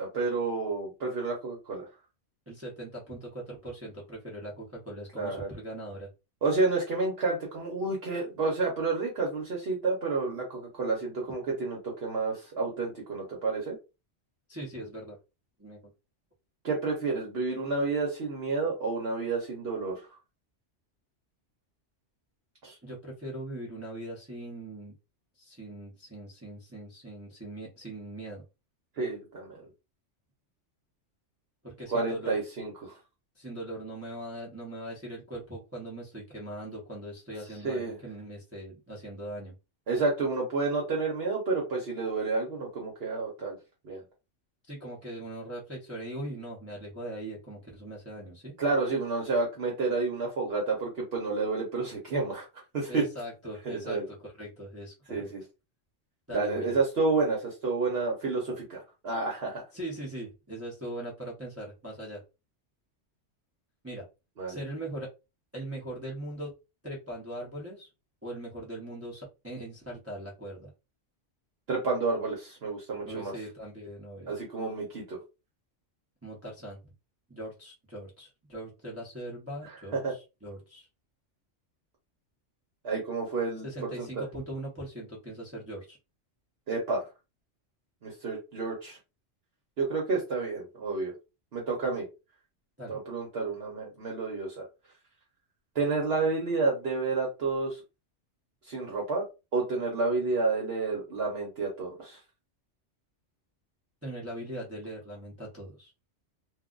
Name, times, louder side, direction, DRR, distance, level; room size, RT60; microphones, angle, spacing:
voice 1, 0.0-1.9 5.2-5.5 6.4-13.8 16.6-20.1 22.6-22.8 28.9-29.6 31.9-33.0 37.6-37.9 39.9-43.6 43.8-44.0 48.6-52.5 52.7-53.0 53.6-54.1 55.1-55.4 56.3-59.6 64.4-64.6 71.7-73.3 74.3-75.2 79.6-80.1 82.8-84.1 86.7-87.1 88.0-89.0 89.8-91.1 91.5-92.0 92.9-94.6 95.7-97.8 98.6-99.3 99.5-102.2, right 3 dB, 60° right, -1 dB, 1.0 m, -30 dB
voice 2, 2.5-6.1 14.5-15.2 15.6-15.8 22.8-24.9 25.4-28.4 31.6-32.4 33.4-39.5 44.7-48.5 52.9-55.3 56.3-56.8 59.7-62.2 63.8-64.0 64.5-65.1 65.5-66.5 66.8-67.9 68.2-70.7 73.0-74.3 76.2-76.9 77.3-80.9 83.6-86.0 92.8-93.0 104.0-105.9, right 1 dB, 15° right, -4 dB, 0.8 m, -40 dB
2.5 x 2.3 x 3.7 m, 0.28 s
omnidirectional pair, 1.2 m